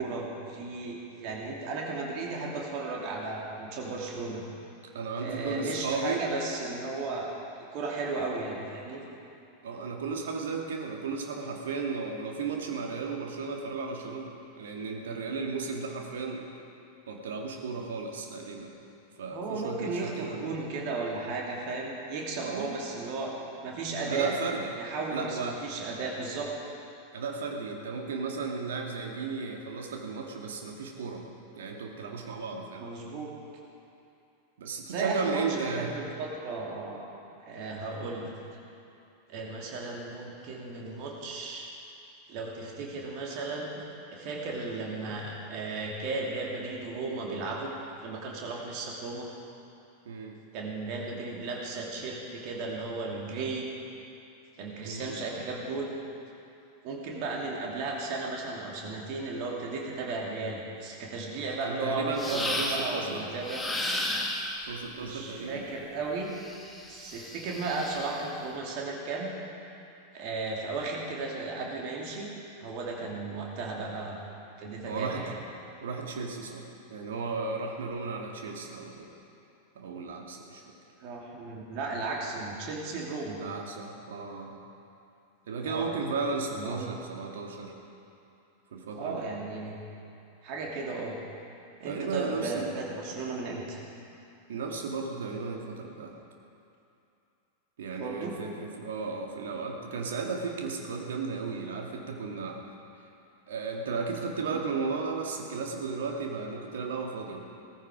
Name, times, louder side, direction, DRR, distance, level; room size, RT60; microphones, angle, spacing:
voice 1, 0.0-4.4 5.2-9.0 19.3-23.3 23.6-24.3 24.8-26.5 32.8-33.3 34.9-37.1 37.4-38.3 39.3-41.7 42.3-43.8 44.1-47.7 48.0-49.3 50.5-53.7 54.6-55.9 56.8-63.6 64.9-66.4 66.8-69.3 70.1-72.3 72.6-74.2 74.6-75.4 81.0-83.4 85.6-85.9 86.5-86.9 89.0-89.8 90.4-91.2 91.8-93.8 98.0-98.3 104.5-104.6, right 3 dB, 45° right, -2 dB, 2.9 m, -35 dB
voice 2, 4.9-6.3 9.6-16.4 17.1-18.7 19.2-20.7 22.4-22.8 24.0-24.7 25.1-25.6 27.1-31.2 31.6-32.9 34.6-35.9 50.1-50.4 54.8-55.3 61.6-63.3 64.7-65.7 74.9-75.3 75.8-79.1 79.8-80.6 83.4-84.5 85.5-87.7 88.7-89.2 91.8-92.7 94.5-96.1 97.8-102.6 103.5-107.4, right 4 dB, 60° right, 1 dB, 2.0 m, -34 dB
sound 1, 62.2-63.0 63.4-64.7 66.4-68.3, left 1 dB, 5° left, 1.8 m, -33 dB
18.0 x 14.5 x 5.1 m, 2.7 s
figure-of-eight pair, 90°, 0 cm